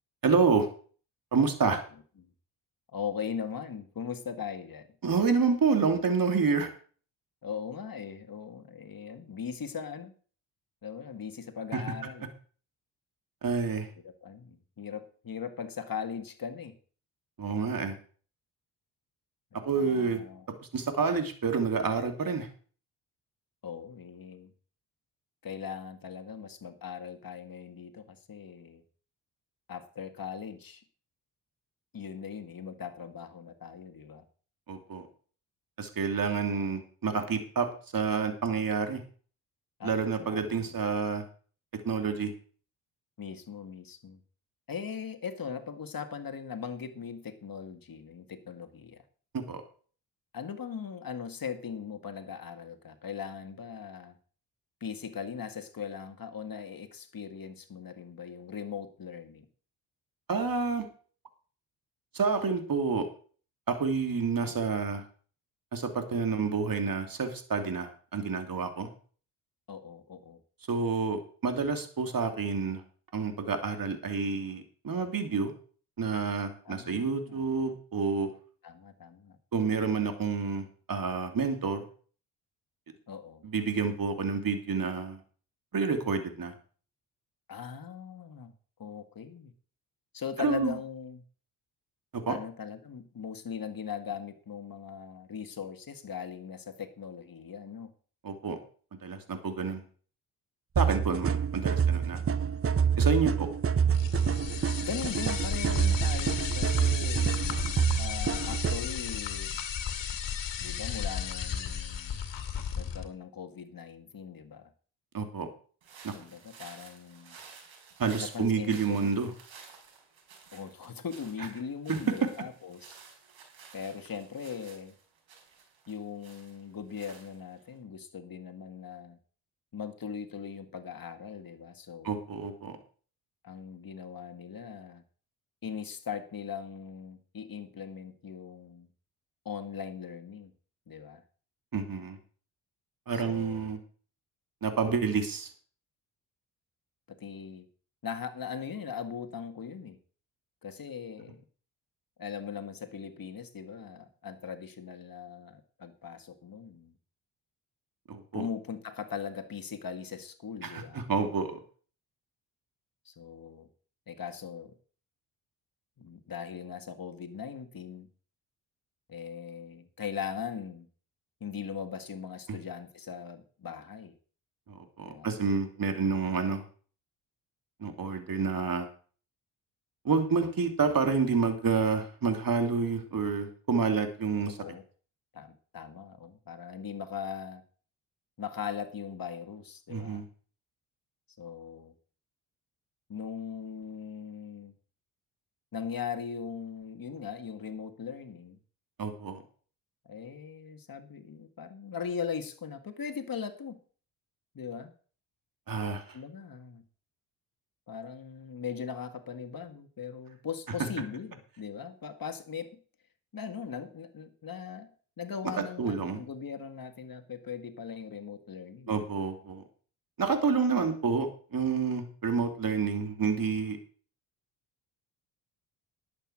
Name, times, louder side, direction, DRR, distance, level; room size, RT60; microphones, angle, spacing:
voice 1, 0.2-0.7 1.3-1.8 5.0-6.7 11.7-11.8 13.4-13.9 17.4-18.0 19.5-20.2 20.5-22.5 34.7-35.0 35.8-39.0 39.8-41.2 41.7-42.3 49.3-49.6 60.3-60.9 62.1-63.1 63.7-65.0 65.7-68.9 70.7-72.8 73.1-75.5 76.0-78.3 79.5-81.8 83.4-85.2 85.7-86.5 90.4-90.8 92.1-92.4 98.2-98.6 99.0-99.8 100.8-102.2 103.0-103.5 115.1-115.5 116.0-116.1 118.0-119.3 121.9-122.3 132.0-132.8 141.7-142.2 143.1-143.8 144.6-145.5 158.1-158.5 160.6-161.6 172.5-172.6 174.7-176.6 177.8-178.9 180.0-184.6 189.9-190.2 199.0-199.4 205.7-206.2 215.6-216.2 218.9-219.6 220.2-223.8, right 5 dB, 45° right, 6 dB, 2.9 m, -29 dB
voice 2, 2.9-4.9 7.4-10.1 10.8-12.3 14.0-16.8 19.5-20.5 23.6-24.5 25.4-28.8 29.7-30.8 31.9-34.2 39.8-40.8 43.2-44.2 44.7-49.0 50.3-54.2 54.8-59.5 69.7-70.4 76.7-77.4 78.6-79.4 83.1-83.4 87.5-88.5 88.8-89.5 90.1-91.2 92.3-97.9 103.2-103.3 104.8-107.3 108.0-109.6 110.6-112.2 112.7-114.7 116.1-117.4 118.2-119.0 120.5-123.0 123.7-124.9 125.9-129.2 129.7-132.2 133.4-135.0 135.6-138.9 139.5-140.5 140.9-141.2 143.1-143.8 147.1-147.7 148.0-150.0 150.6-151.4 152.2-156.9 158.3-161.0 163.1-163.7 164.1-164.7 166.0-168.1 169.1-170.9 171.4-174.1 175.0-175.3 184.5-184.8 185.3-187.6 188.4-190.2 191.4-191.9 193.1-194.7 195.7-198.6 200.1-203.8 204.5-204.9 206.1-206.8 207.9-212.8 213.3-214.9 215.2-219.2, left 7 dB, 45° left, 9 dB, 1.9 m, -39 dB
sound 1, 100.8-108.8, right 7 dB, 30° right, 0.7 m, -27 dB
sound 2, 103.9-113.0, left 8 dB, 60° left, 2.5 m, -34 dB
sound 3, 115.8-127.7, right 5 dB, 70° right, 5.0 m, -53 dB
11.0 x 8.2 x 6.2 m, 0.42 s
supercardioid pair, 65°, 48 cm